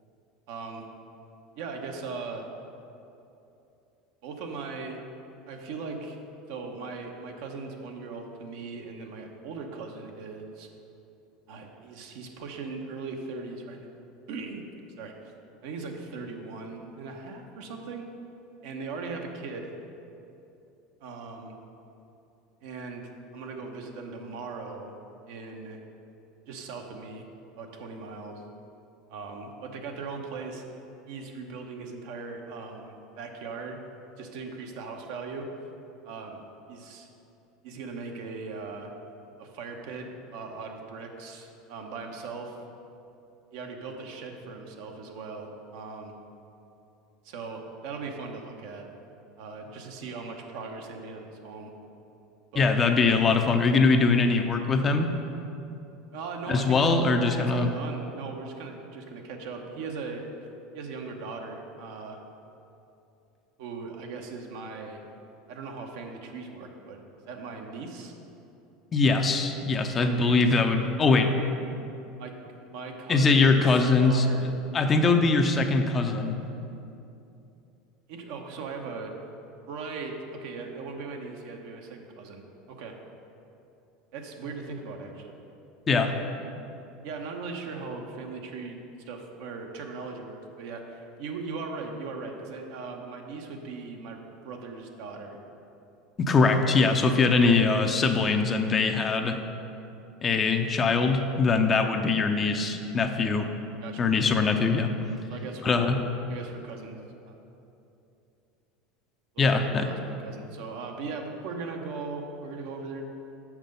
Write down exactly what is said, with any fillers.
Um, yeah, I guess uh, both of my, I feel like, so my my cousin's one year older to me, and then my older cousin is, uh, he's he's pushing early thirties right now. Sorry, I think he's like thirty-one and a half or something, and they already have a kid. Um, and I'm gonna go visit them tomorrow in just south of me, about twenty miles. Um, but they got their own place. He's rebuilding his entire um, backyard just to increase the house value. Um, he's he's gonna make a uh, a fire pit uh, out of bricks um, by himself. He already built a shed for himself as well. Um, so that'll be fun to look at, uh, just to see how much progress they made in this home. But, Yeah, that'd be a lot of fun. Are you going to be doing any work with him uh, no, as he's well, or just he's all gonna? done. No, we're just gonna just gonna catch up. He has a he has a younger daughter, uh, who I guess is my, I don't know how family trees work, but is that my niece? Yes, yes, I believe that would. Oh wait, My my is it your cousin's cousins? daughter. I think that would be your second cousin. Int- Oh, so I have a right. Okay, yeah, that won't be my niece. Yeah, that'd be my second cousin. Okay, that's weird to think about actually. Yeah. Yeah, I'm not really sure how family tree stuff or terminology works, but yeah, you you are right. You are right. Because uh, my niece would be my brother's daughter. Correct. Yeah. So if you had any uh, siblings and they had a child, then that would be your niece, nephew, Gotcha. or niece or nephew. Yeah. So I guess But we're uh, I guess we're cousins. Okay, yeah. I guess we're cousins. So, uh, but yeah, we're gonna go. We're gonna go over there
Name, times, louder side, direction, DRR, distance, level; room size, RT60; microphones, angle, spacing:
voice 1, 0.5-0.9 1.6-2.4 4.2-5.0 5.5-6.2 6.5-10.7 11.5-13.9 14.3-14.7 15.0-15.1 15.6-18.1 18.6-19.7 21.0-21.5 22.6-24.9 25.3-25.8 26.5-27.2 27.6-28.4 29.1-30.6 31.1-33.8 34.2-35.5 36.0-37.1 37.6-38.9 39.4-42.5 43.5-46.1 47.2-48.9 49.4-51.7 52.5-52.8 56.1-60.3 60.7-62.2 63.6-65.0 65.5-68.1 70.0-70.4 72.2-74.5 78.1-79.1 79.7-83.0 84.1-85.3 85.9-86.2 87.0-95.4 103.8-104.4 105.3-106.0 106.3-107.0 107.3-107.4 109.3-113.0, right 4 dB, 70° right, 2 dB, 0.9 m, -39 dB
voice 2, 52.6-55.1 56.5-57.7 68.9-71.3 73.1-74.3 74.7-76.4 85.9-86.1 96.2-99.4 100.2-103.5 104.0-104.9 105.6-106.0 109.4-109.9, left 4 dB, 30° left, 5 dB, 0.7 m, -22 dB
6.6 x 5.9 x 5.3 m, 2.8 s
hypercardioid pair, 90°, 0 cm